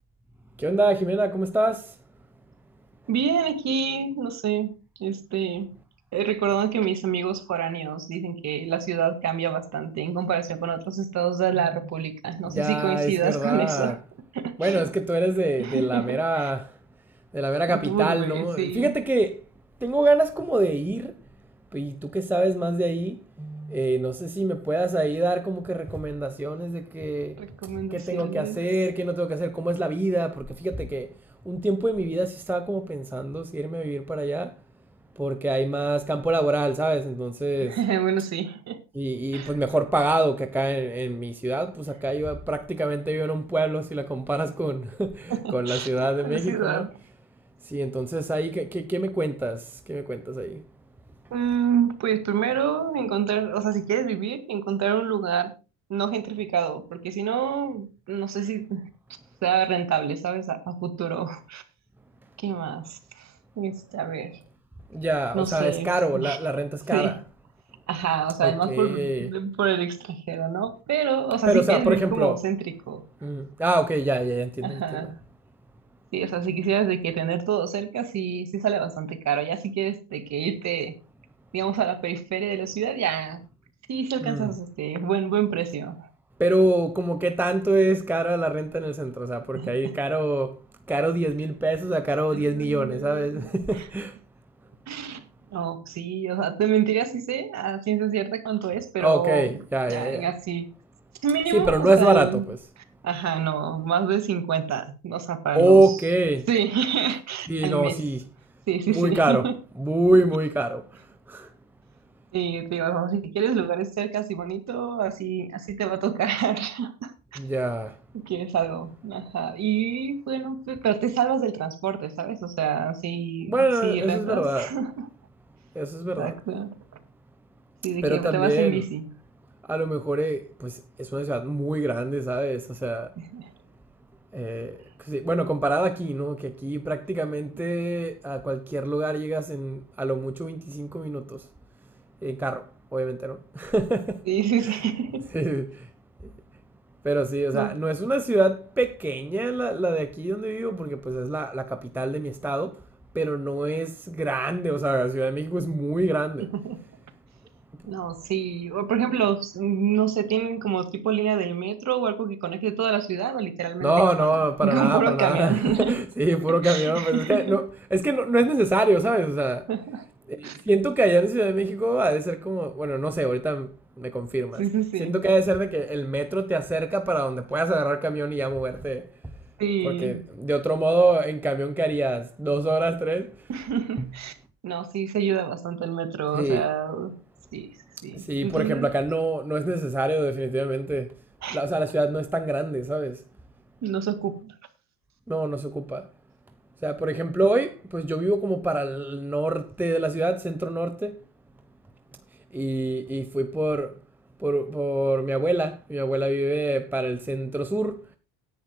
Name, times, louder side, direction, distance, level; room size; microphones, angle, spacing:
voice 1, 0.6-1.9 12.4-13.9 14.6-16.8 17.3-19.5 19.8-21.2 21.7-27.4 27.9-31.1 31.4-34.5 35.2-37.8 38.9-46.9 47.6-50.6 64.9-67.1 68.4-69.3 71.5-72.4 73.2-75.1 84.2-84.5 86.4-90.6 90.9-94.2 99.0-100.3 101.5-102.6 105.5-106.5 107.5-108.2 108.9-109.5 109.8-111.5 117.4-118.0 123.4-124.7 125.7-126.3 128.0-128.8 129.7-133.1 134.3-141.5 142.2-144.2 144.6-144.8 145.3-145.9 146.2-146.3 147.0-152.8 153.1-156.5 163.8-169.7 170.3-174.6 175.0-179.1 179.8-183.5 184.0-184.1 186.3-186.7 188.1-191.2 191.5-193.2 195.3-196.1 196.8-201.2 202.5-203.9 204.4-208.0, right 2 dB, 5° right, 1.0 m, -25 dB
voice 2, 3.1-4.7 5.0-5.7 6.1-14.0 14.3-14.8 15.6-16.5 17.7-18.9 27.4-28.6 37.7-38.8 39.3-39.5 45.3-45.9 46.2-46.9 51.3-55.5 55.9-58.8 59.4-61.6 62.4-63.3 63.6-64.4 65.3-66.4 66.9-67.2 67.9-73.0 74.6-75.2 76.1-80.9 81.5-83.4 83.9-86.1 89.5-89.9 92.3-93.5 93.8-93.9 94.9-95.2 95.5-99.5 99.9-100.7 101.2-102.5 103.0-105.8 106.5-108.0 108.7-109.5 112.3-117.4 118.1-125.1 126.2-126.7 127.8-129.1 133.2-133.5 144.3-145.3 147.5-147.7 156.4-156.8 157.9-163.9 164.2-164.3 164.6-166.0 166.6-167.6 169.7-170.0 170.4-170.6 174.6-175.1 179.6-180.2 183.5-184.3 184.6-187.2 187.5-187.7 188.0-188.9 191.4-191.6 193.8-194.5, right 9 dB, 40° right, 2.2 m, -27 dB
18.0 x 10.5 x 2.3 m
supercardioid pair, 110°, 43 cm